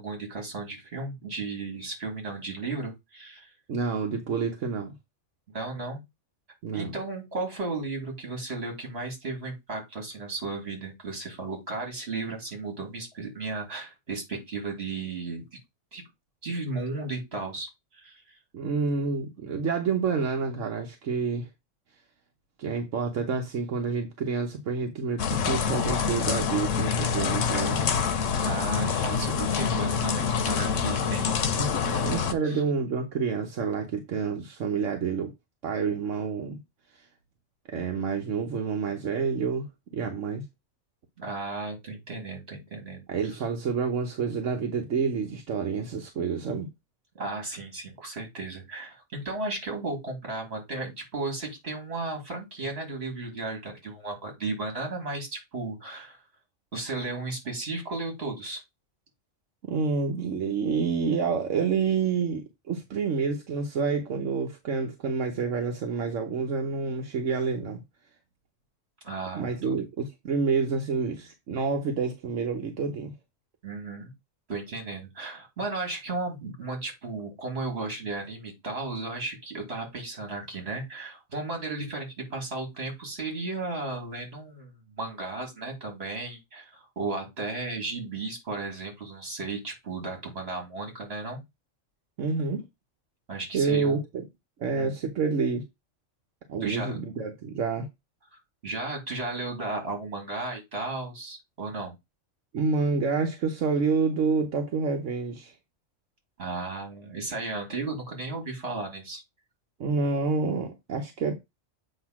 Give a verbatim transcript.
Alguma indicação de filme? De filme não, de livro? Não, de política não. Não, não. Não. Então, qual foi o livro que você leu que mais teve um impacto assim na sua vida? Que você falou, cara, esse livro assim mudou minha, espe- minha perspectiva de, de, de, de mundo e tal. Hum, o Diário de um Banana, cara, acho que, que é importante assim quando a gente é criança pra gente meio que pensar as coisas adultas, né? Assim, Ah, sim, sobre o que foi exatamente para a história de, um, de uma criança lá que tem os familiares dele, o pai, o irmão é, mais novo, o irmão mais velho e a mãe. Ah, tô entendendo, tô entendendo. Aí ele fala sobre algumas coisas da vida dele, de historinha, essas coisas, sabe? Ah, sim, sim, com certeza. Então acho que eu vou comprar, mano. Tem- tipo, eu sei que tem uma franquia, né, do livro Diário da- de uma ba- de banana, mas tipo, você leu um específico ou leu todos? Hum, li, eu li os primeiros que lançou aí, quando eu ficando, ficando mais velho, vai lançando mais alguns, eu não, não cheguei a ler, não. Ah, Mas tô, o- os primeiros, assim, os nove, dez primeiros eu li todinho. uhum, tô entendendo. Mano, eu acho que é uma, uma, tipo, como eu gosto de anime e tal, eu acho que eu tava pensando aqui, né? Uma maneira diferente de passar o tempo seria lendo um mangás, né, também, ou até gibis, por exemplo, não sei, tipo, da Turma da Mônica, né, não? Uhum. Acho que seria um, Eu, é, um- sempre li tu alguns já, gibi já. já, tu já leu da, algum mangá e tal, ou não? Mangá, acho que eu só li o do Tokyo Revenge. Ah, esse aí é antigo? Eu nunca nem ouvi falar nesse. Não, acho que é.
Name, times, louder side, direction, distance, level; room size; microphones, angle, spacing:
voice 1, 0.0-3.5 5.5-6.0 6.7-15.4 15.9-16.0 16.4-18.2 28.4-31.5 31.9-32.0 32.4-32.6 41.2-43.4 47.1-56.2 56.7-58.6 69.0-69.9 73.6-74.1 74.5-91.4 93.3-94.0 94.7-95.0 96.6-97.0 98.3-101.9 106.4-109.2, right 3 dB, 55° right, 2.8 m, -35 dB
voice 2, 3.7-4.9 6.6-6.9 18.5-21.5 22.6-27.9 31.5-31.7 32.0-35.3 35.6-36.6 37.7-39.7 39.9-40.4 43.1-46.7 59.6-67.8 69.4-73.1 92.2-92.7 93.5-94.2 94.6-95.6 96.5-97.9 102.5-105.5 109.8-111.3, right 5 dB, 80° right, 1.3 m, -28 dB
sound 1, 25.2-32.3, left 6 dB, 80° left, 1.1 m, -26 dB
7.9 x 2.8 x 5.8 m
omnidirectional pair, 1.3 m